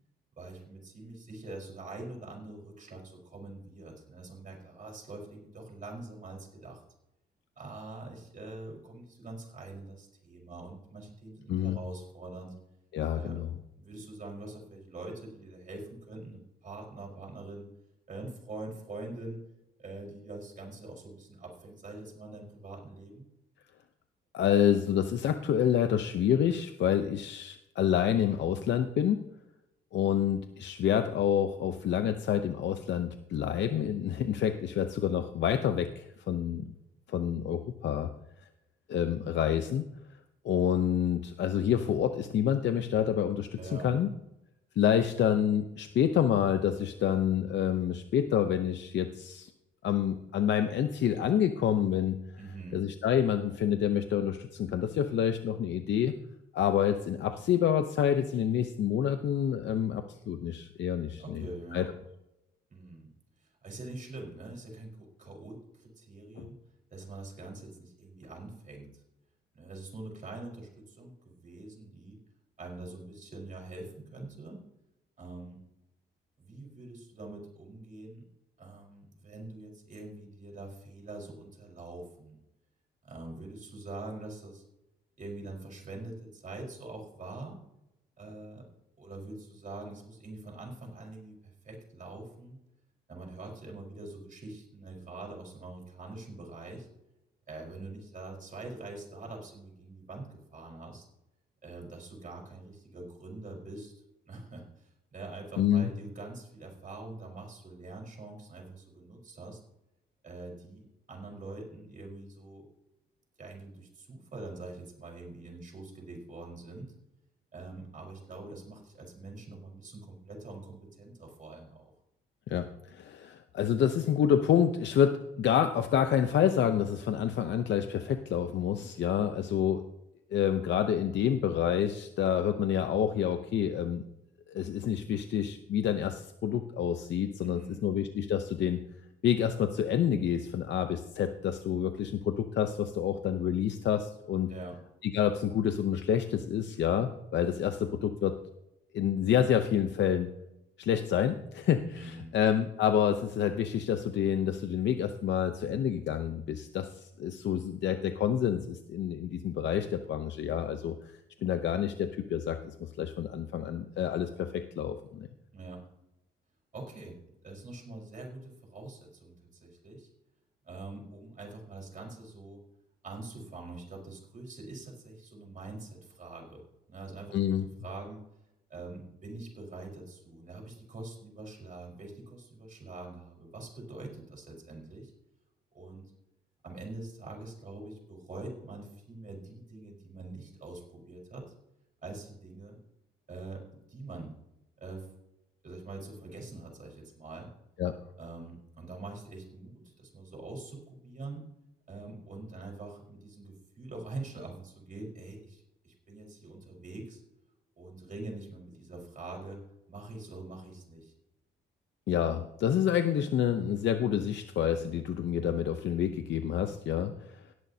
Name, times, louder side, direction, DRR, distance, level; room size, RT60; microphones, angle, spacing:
voice 1, 0.4-6.8 7.6-12.5 13.1-13.4 13.8-17.7 18.1-19.4 19.8-23.3 43.6-44.0 52.4-52.8 61.2-61.9 62.7-63.1 63.4-66.6 66.9-69.0 69.5-72.2 72.6-74.6 75.2-75.6 76.4-78.2 78.6-82.4 83.0-84.6 85.2-87.6 88.2-88.7 89.0-92.6 93.1-96.9 97.5-101.0 101.6-103.9 104.3-109.6 110.2-112.7 113.4-116.9 117.5-121.9 137.4-137.9 144.5-144.8 151.9-152.4 165.5-165.8 166.7-167.2 167.4-170.1 170.6-172.6 173.0-177.4 177.8-178.2 178.7-185.1 185.7-186.1 186.6-191.5 192.0-192.8 193.3-193.6 193.9-194.3 194.8-195.1 195.6-197.5 198.2-201.4 201.9-207.2 207.8-209.6 209.9-211.1, right 2 dB, 40° right, -1 dB, 4.5 m, -44 dB
voice 2, 12.9-13.5 24.3-29.2 29.9-36.7 37.1-38.1 38.9-39.8 40.4-43.5 43.8-44.1 44.8-49.5 49.8-52.2 52.7-56.1 56.5-61.5 61.7-61.8 66.4-66.5 105.6-105.9 122.5-129.8 130.3-134.0 134.5-138.8 139.2-144.5 145.0-148.4 148.9-150.3 150.8-160.9 161.4-165.3 177.3-177.7 197.8-198.0 212.1-217.5, left 9 dB, 65° left, 8 dB, 0.7 m, -28 dB
17.5 x 11.0 x 2.8 m, 0.89 s
cardioid pair, 90°, 20 cm